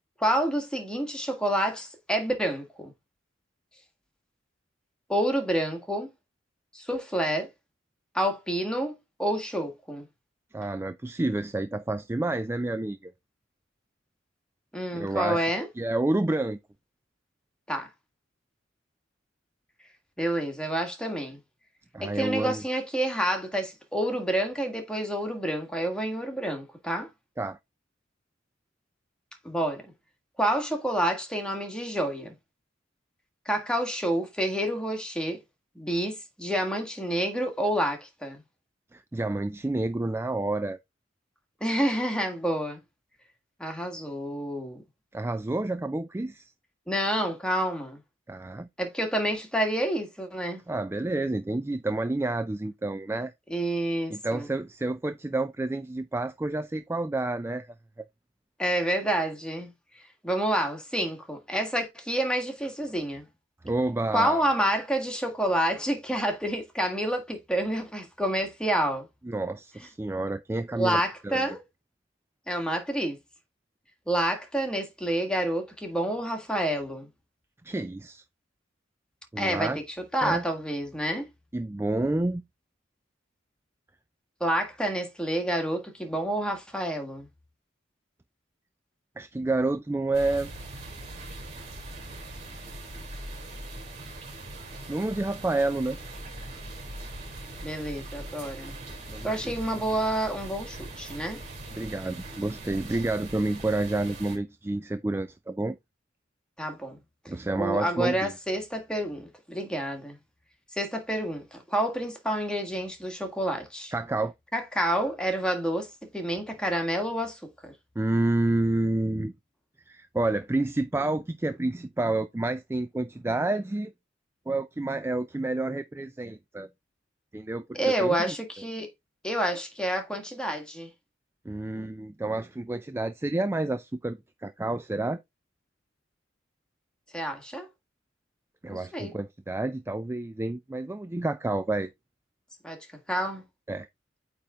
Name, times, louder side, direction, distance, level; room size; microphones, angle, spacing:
voice 1, 0.2-2.9 5.1-6.1 6.7-7.5 8.1-10.0 14.7-15.7 17.7-17.9 20.2-21.4 22.0-27.1 29.4-29.8 30.4-32.3 33.4-35.4 35.7-38.4 41.6-42.8 43.6-44.8 46.9-48.0 48.8-50.6 53.5-54.5 58.6-59.7 60.2-63.2 64.1-69.1 70.7-71.6 72.5-73.2 74.1-77.1 79.4-79.8 80.1-81.2 84.4-87.3 97.6-98.7 99.2-101.4 106.6-107.0 107.5-110.2 110.8-113.9 114.5-115.9 116.1-117.7 127.7-128.9 129.2-130.9 137.1-137.7 138.7-139.1 142.6-142.8 143.1-143.4, right 1 dB, 5° left, 1.7 m, -28 dB
voice 2, 10.5-13.1 14.9-15.5 15.8-16.6 21.9-22.6 27.4-27.6 38.9-40.8 45.1-46.5 48.3-48.7 50.7-53.3 54.1-57.7 63.6-64.5 69.2-71.4 77.6-78.2 79.3-79.8 80.2-80.4 81.5-82.4 89.2-90.5 94.9-96.0 99.1-99.5 101.8-105.8 107.3-108.3 113.9-114.3 118.0-119.3 119.9-123.9 124.5-126.7 127.3-128.7 131.5-135.2 138.6-141.9 143.7-143.9, right 2 dB, 15° right, 0.4 m, -29 dB
sound 1, 90.1-104.4, right 2 dB, 40° right, 3.5 m, -41 dB
8.7 x 3.5 x 3.7 m
head